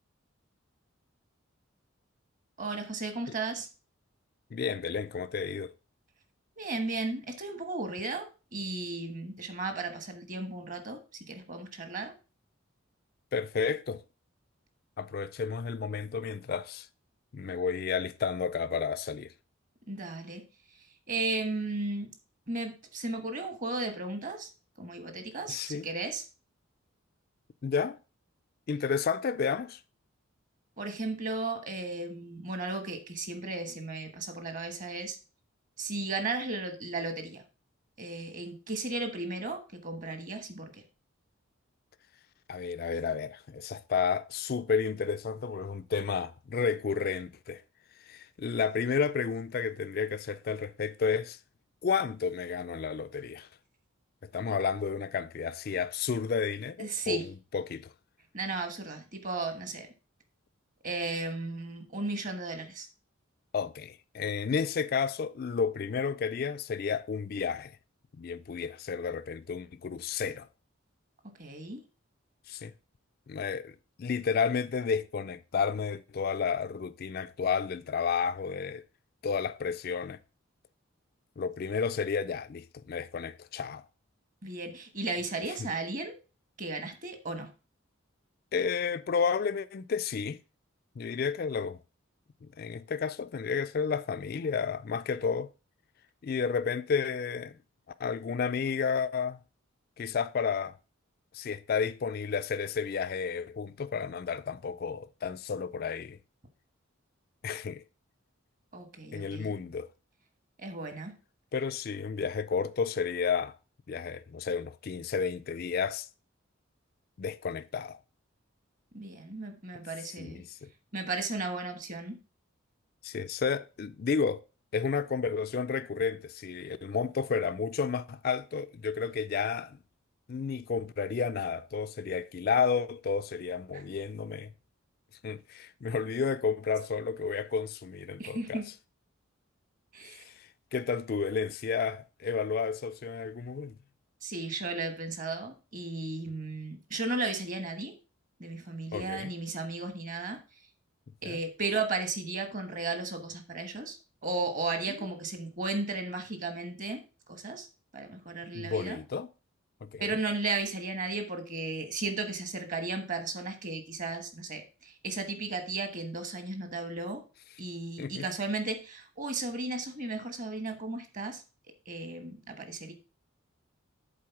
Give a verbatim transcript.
Hola José, ¿cómo estás? Bien, Belén, ¿cómo te ha ido? Bien, bien. Estoy un poco aburrida y te llamaba para pasar el tiempo un rato. Si quieres podemos charlar. Perfecto. Aprovechemos el momento mientras me voy alistando acá para salir. Dale. Em, me- Se me ocurrió un juego de preguntas, como hipotéticas, si Sí, querés. ya. Interesante, veamos. Por ejemplo, em, bueno, algo que, que siempre se me pasa por la cabeza es, si ganaras la, lo- la lotería, eh, ¿en qué sería lo primero que comprarías y por qué? A ver, a ver, a ver. Esa está súper interesante porque es un tema recurrente. La primera pregunta que tendría que hacerte al respecto es, ¿cuánto me gano en la lotería? ¿Estamos hablando de una cantidad así absurda de dinero o un Sí, poquito? no, no, absurdo. Tipo, no sé. Em, un millón de dólares. Ok, en ese caso, lo primero que haría sería un viaje. Bien pudiera ser de repente un crucero, Ok. ¿sí? Me- literalmente desconectarme de toda la rutina actual del trabajo, de todas las presiones. Lo primero sería ya, listo, me desconecto, chao. Bien. ¿Y le avisarías a alguien que ganaste o no? Eh, probablemente sí. Yo diría que lo, en este caso tendría que ser la familia, más que todo. Y de repente alguna amiga, quizás para, si está disponible hacer ese viaje juntos, para no andar tampoco tan solo por ahí Ok, en ok. el mundo. Es buena. Pero sí, un viaje corto sería, viaje, no sé, unos quince veinte días desconectado. Bien, me, me Sí, parece, sí. me parece una buena opción. Sí, esa- digo, es una conversación recurrente. Si el monto fuera mucho más alto, yo creo que ya ni compraría nada. Todo sería alquilado, todo sería moviéndome. Me olvido de comprar solo lo que voy a consumir en todo caso. ¿Qué tal tu Belén? ¿Si has evaluado esa opción en algún momento? Sí, yo lo he pensado y mm, yo no lo avisaría a nadie, de mi familia, ni Ok, mis amigos, ni nada, ya. eh, pero aparecería con regalos o cosas para ellos, o, o haría como que se encuentren mágicamente cosas para mejorarle la vida. Bonito. Ok. Pero no le avisaría a nadie porque siento que se acercarían personas que quizás, no sé, esa típica tía que en dos años no te habló y, y casualmente, uy, sobrina, sos mi mejor sobrina, ¿cómo estás? Eh, eh, aparecería.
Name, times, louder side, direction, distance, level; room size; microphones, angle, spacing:
voice 1, 2.6-3.7 6.6-11.0 11.3-12.1 19.9-20.4 21.1-22.1 22.5-24.5 24.8-26.2 30.8-35.2 35.8-37.4 38.0-40.8 56.8-57.3 58.3-59.9 60.8-62.9 71.4-71.8 84.4-86.1 86.6-87.5 108.7-109.5 110.6-111.1 118.9-120.4 120.9-122.2 133.7-133.8 138.2-138.6 139.9-140.2 144.2-147.9 148.4-150.4 151.2-157.0 157.3-157.7 157.9-159.0 160.0-167.2 167.6-171.4 171.9-172.9, right 3 dB, 40° right, 1.3 m, -35 dB
voice 2, 4.5-5.7 13.3-14.0 15.0-16.9 17.3-19.3 25.5-25.9 27.6-28.0 28.7-29.8 42.5-47.6 48.0-51.4 51.8-53.5 54.3-57.9 63.5-67.8 68.1-70.5 72.5-72.7 73.3-73.7 74.0-78.8 79.2-80.2 81.4-83.8 85.6-85.7 88.5-90.4 91.0-91.8 92.4-95.5 96.2-97.6 98.0-99.4 100.0-100.7 101.3-106.2 107.4-107.8 109.1-109.9 111.5-113.5 113.9-116.1 117.2-118.0 120.2-120.6 123.0-124.4 124.7-129.8 130.3-134.5 135.2-138.6 140.0-143.7 148.9-149.3 151.2-151.4 158.5-159.3 159.8-160.1 168.0-168.2, left 6 dB, 45° left, 0.3 m, -31 dB
7.6 x 4.3 x 5.7 m
head